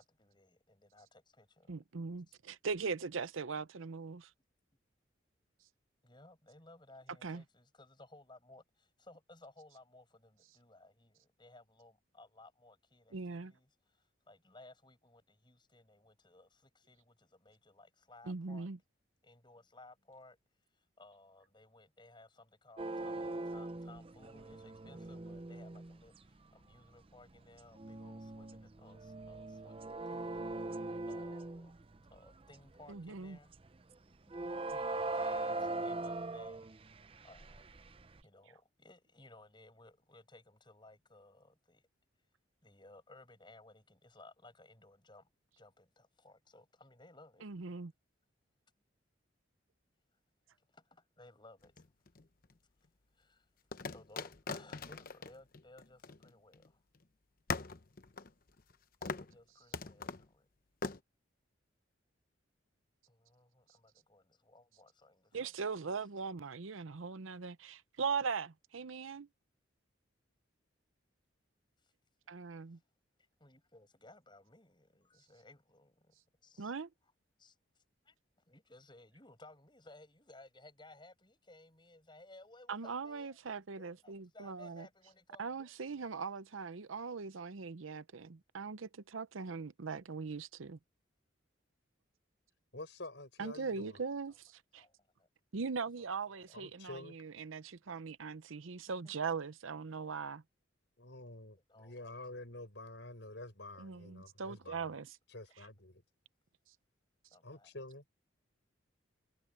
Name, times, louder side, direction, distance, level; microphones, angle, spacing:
voice 1, 0.0-1.8 2.3-2.4 6.0-18.7 19.2-20.4 20.7-29.8 30.1-30.5 31.0-31.8 32.1-33.5 34.2-34.4 34.7-36.7 37.2-37.7 38.2-41.8 42.6-45.3 45.6-47.4 50.6-51.8 53.1-53.5 53.8-56.8 59.0-60.5 63.1-65.5 65.8-66.0 71.8-71.9 72.6-72.8 73.4-76.2 76.4-76.7 77.4-78.1 78.5-83.4 83.7-85.7 94.3-94.4 94.8-95.3 95.8-96.7 99.0-99.1 101.7-102.1 103.7-103.8 104.4-104.5 107.3-107.7, left 2 dB, 25° left, 7.6 m, -60 dB
voice 2, 1.7-4.3 7.2-7.4 13.1-13.5 18.3-18.8 32.9-33.4 47.4-47.9 65.3-69.3 72.3-72.8 76.6-76.9 82.7-84.9 85.4-90.8 93.4-94.8 95.5-100.4 103.8-105.2, right 5 dB, 90° right, 0.7 m, -40 dB
sound 1, 22.8-26.2 26.7-26.9 27.5-33.0 33.5-33.8 34.3-38.2, right 2 dB, 30° right, 0.6 m, -41 dB
Dropping Plastic, 51.6-52.5 53.7-56.7 57.0-57.1 57.5-58.8 59.0-59.4 59.7-60.3 60.8-61.0, left 4 dB, 45° left, 0.9 m, -42 dB
voice 3, 92.7-94.0 96.5-97.2 101.0-104.9 105.3-106.0 107.4-108.0, left 2 dB, 60° left, 6.4 m, -49 dB
head